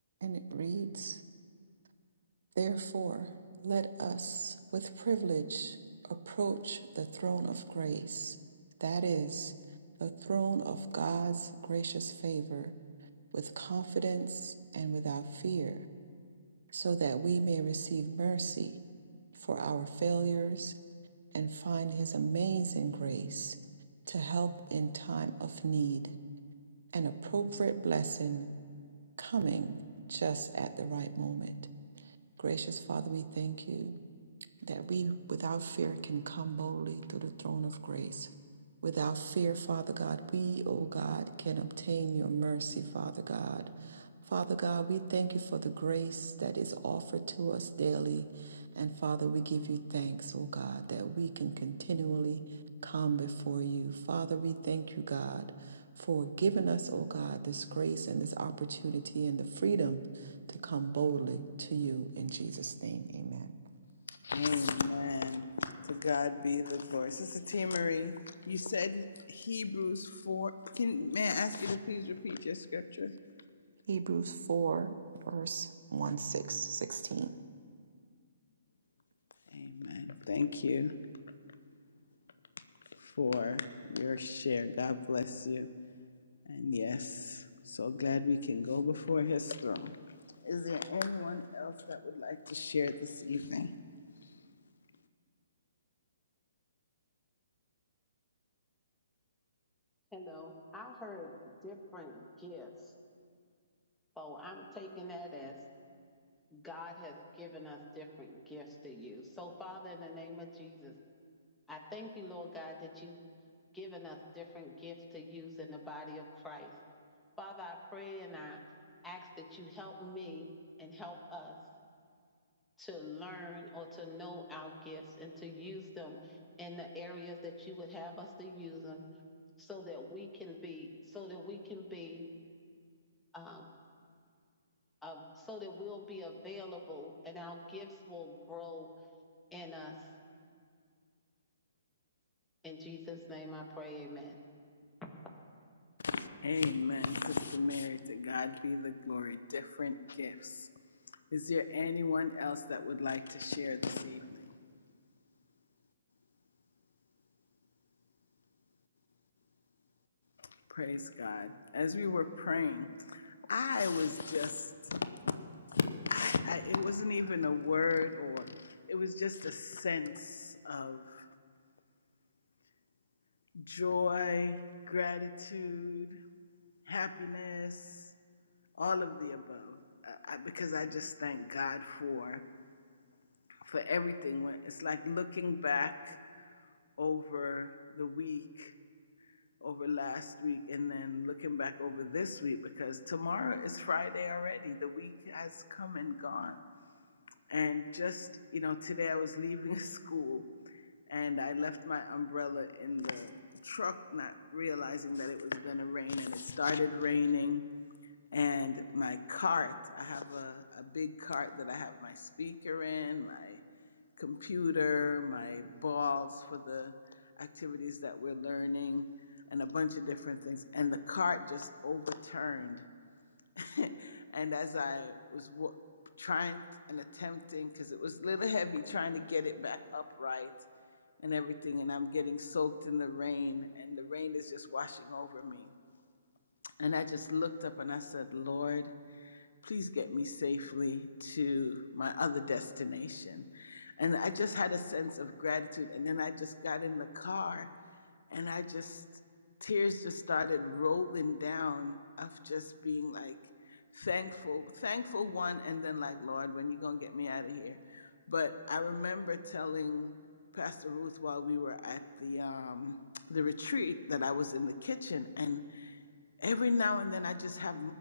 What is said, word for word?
And it reads, "Therefore, let us with privilege approach the throne of grace, that is, the throne of God's gracious favor, with confidence and without fear, so that we may receive mercy for our failures and find His amazing grace to help in time of need, an appropriate blessing coming just at the right moment." Gracious Father, we thank you that we without fear can come boldly to the throne of grace. Without fear, Father God, we, oh God, can obtain your mercy, Father God. Father God, we thank you for the grace that is offered to us daily. And Father, we give you thanks, oh God, that we can continually come before you. Father, we thank you, God, for giving us, oh God, this grace and this opportunity and the freedom to come boldly to you. In Jesus' name, amen. Amen. To God be the glory. Sister Tia Marie, you said Hebrews four. Can, may I ask you to please repeat your scripture? Hebrews four, verse one, six, sixteen. Amen. Thank you for your share. God bless you. And yes, so glad we can go before His throne. Is there anyone else that would like to share this evening? Hello, I heard different gifts. So I'm taking that as God has given us different gifts to use. So Father, in the name of Jesus, I thank you, Lord God, that you've given us different gifts to use in the body of Christ. Father, I pray and I ask that you help me and help us to learn or to know our gifts and to use them in the areas that you would have us to use them, so that we can be, so that we can be, um, uh, so that we'll be available and our gifts will grow in us. In Jesus' name I pray, amen. Amen, Sister Mary. To God be the glory. Different gifts. Is there anyone else that would like to share this evening? Praise God. As we were praying, I was just, I, I, it wasn't even a word, or it was just a sense of joy, gratitude, happiness, all of the above. Uh, because I just thank God for, for everything. It's like looking back over the week, over last week, and then looking back over this week, because tomorrow is Friday already. The week has come and gone. And just, you know, today I was leaving school and I left my umbrella in the truck, not realizing that it was going to rain, and it started raining. And my cart, I have a, a big cart that I have my speaker in, my computer, my balls for the activities that we're learning, and a bunch of different things. And the cart just overturned. And as I was w- trying and attempting, because it was a little heavy, trying to get it back upright and everything, and I'm getting soaked in the rain, and the rain is just washing over me. And I just looked up and I said, Lord, please get me safely to my other destination. And I just had a sense of gratitude. And then I just got in the car and I just, tears just started rolling down of just being like thankful, thankful one, and then like, Lord, when you gonna get me out of here? But I remember telling Pastor Ruth while we were at the um, the retreat that I was in the kitchen, and every now and then I just have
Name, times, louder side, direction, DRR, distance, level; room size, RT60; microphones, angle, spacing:
voice 1, 0.2-1.2 2.6-3.3 3.6-5.8 6.0-8.4 8.8-9.5 10.0-12.7 13.3-15.8 16.7-18.8 19.4-20.7 21.3-23.6 24.1-26.2 26.9-28.5 29.2-29.8 30.1-31.5 32.0-33.9 34.6-38.3 38.8-63.5 73.9-77.4, right 6 dB, 65° right, 12 dB, 0.7 m, -34 dB
voice 2, 64.1-73.1 79.5-80.9 82.9-85.7 86.5-90.0 90.4-93.7 94.2-94.3 146.0-150.7 151.3-154.5 160.7-165.3 165.7-171.3 173.5-174.6 174.9-176.2 176.9-178.1 178.8-179.8 180.0-182.4 183.5-186.5 187.0-188.7 189.6-196.6 197.5-200.8 201.1-203.3 203.6-207.6 208.3-213.6 214.2-216.9 217.4-219.1 219.5-222.8 223.6-225.7 226.2-226.6 226.9-230.5 231.2-235.7 236.8-238.9 239.2-247.7 248.3-249.0 249.6-253.3 253.7-260.1 260.5-263.0 263.3-266.0 266.4-267.9, left 5 dB, 70° left, 12 dB, 0.6 m, -35 dB
voice 3, 100.1-101.3 101.6-102.9 104.2-105.6 106.5-111.0 111.7-113.3 113.7-116.7 117.4-118.6 119.0-120.5 120.8-121.6 122.8-129.0 129.6-132.3 133.3-133.7 135.0-138.9 139.5-140.1 142.6-144.4, left 2 dB, 5° left, -1 dB, 1.7 m, -46 dB
19.0 x 6.9 x 7.2 m, 2.1 s
hypercardioid pair, 135°, 0 cm